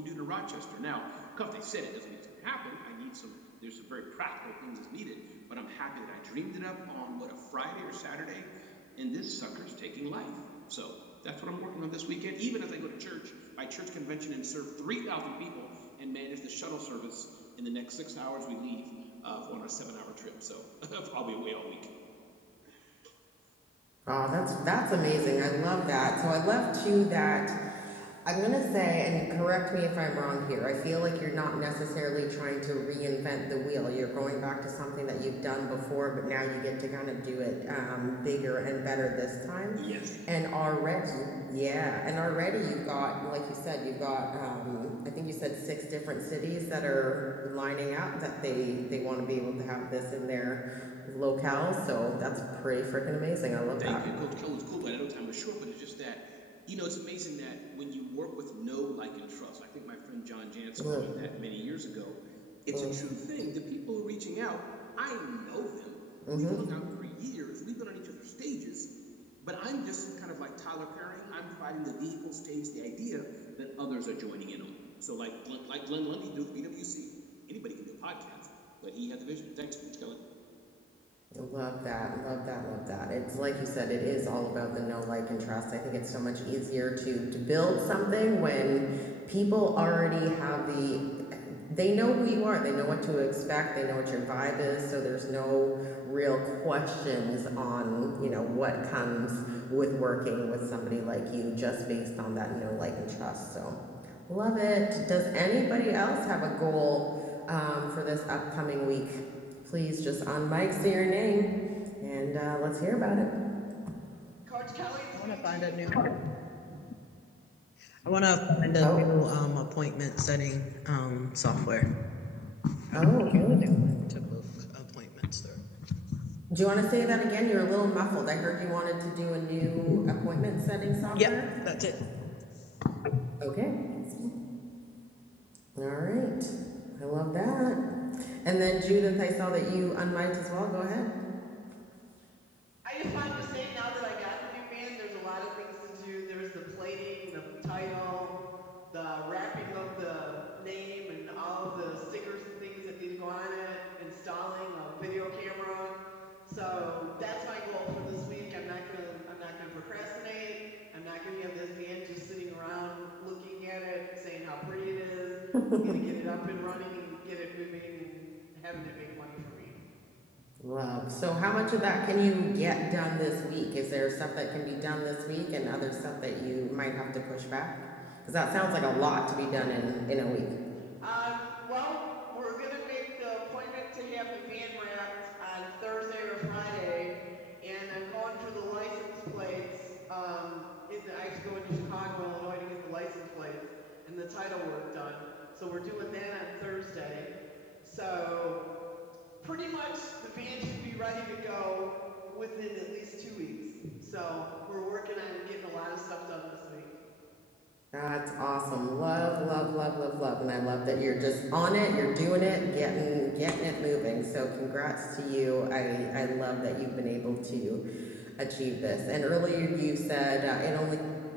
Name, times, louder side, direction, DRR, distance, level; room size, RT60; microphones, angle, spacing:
voice 1, 0.0-3.4 3.6-5.2 5.5-8.7 9.0-10.3 10.7-11.0 11.2-15.7 16.0-17.3 17.6-18.9 19.2-21.8 22.7-23.1 39.8-40.2 53.8-56.4 56.7-62.2 62.7-64.6 65.0-66.0 66.3-68.9 69.4-73.2 73.6-74.7 75.0-77.1 77.5-78.4 78.8-80.2, right 3 dB, 80° right, 5 dB, 0.6 m, -40 dB
voice 2, 24.1-39.8 40.3-54.0 60.8-61.1 62.7-62.9 66.3-66.6 81.3-91.0 91.3-109.3 109.6-113.4 113.9-114.0 118.8-119.1 122.9-123.6 126.5-131.4 133.4-134.4 135.7-136.6 136.9-137.9 138.1-141.2 165.5-166.0 170.6-177.8 178.1-180.5 207.9-221.0, right 1 dB, 10° right, 2 dB, 0.6 m, -31 dB
voice 3, 114.5-115.9 116.7-116.8 142.8-148.3 148.9-155.9 156.5-168.3 168.5-169.8 181.0-193.6 194.1-195.3 195.5-197.3 197.8-198.6 199.4-201.9 202.3-206.9, right 1 dB, 50° right, -4 dB, 0.8 m, -39 dB
voice 4, 115.1-116.4 118.0-122.0 122.3-125.6 125.9-126.4 129.6-131.3 131.6-132.4 132.8-133.2, left 5 dB, 60° left, 11 dB, 0.3 m, -29 dB
17.0 x 5.9 x 2.3 m, 2.6 s
head